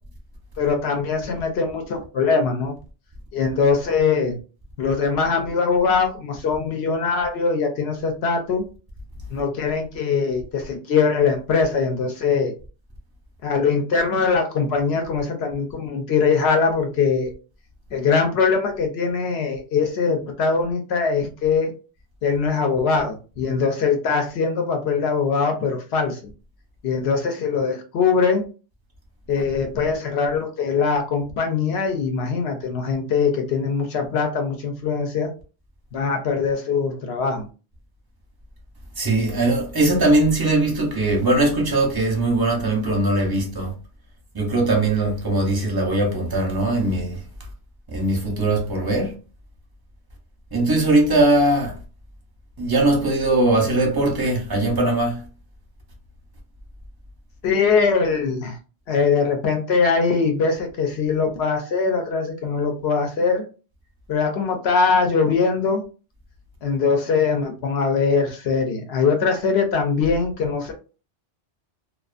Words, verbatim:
pero también se meten muchos problemas, ¿no? Y entonces los demás amigos abogados, como son millonarios y ya tienen su estatus, no quieren que, que se quiebre la empresa, y entonces a lo interno de la compañía comienza también como un tira y jala, porque el gran problema que tiene ese protagonista es que él no es abogado, y entonces él está haciendo papel de abogado pero falso, y entonces si lo descubren eh, puede cerrar lo que es la compañía, y imagínate, ¿no? Gente que tiene mucha plata, mucha influencia, van a perder sus trabajos. Sí, eso también sí lo he visto, que, bueno, he escuchado que es muy buena también, pero no la he visto. Yo creo también, como dices, la voy a apuntar, ¿no? En mi, en mis futuras por ver. Entonces ahorita ya no has podido hacer deporte allá en Panamá. Sí, el- eh, de repente hay veces que sí lo puedo hacer, otras veces que no lo puedo hacer, pero ya como está lloviendo, entonces me pongo a ver series. Hay otra serie también que no sé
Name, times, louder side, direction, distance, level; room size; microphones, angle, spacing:
voice 1, 0.6-2.7 3.3-4.4 4.8-8.6 9.3-12.5 13.4-17.3 17.9-21.7 22.2-26.2 26.8-28.4 29.3-35.3 35.9-37.5 57.4-58.6 58.9-63.5 64.1-65.8 66.6-70.7, left 5 dB, 65° left, 0.8 m, -22 dB
voice 2, 39.0-43.7 44.3-47.2 47.9-49.1 50.5-51.8 52.6-55.2, right 2 dB, 25° right, 0.5 m, -20 dB
2.4 x 2.3 x 2.4 m
omnidirectional pair, 1.2 m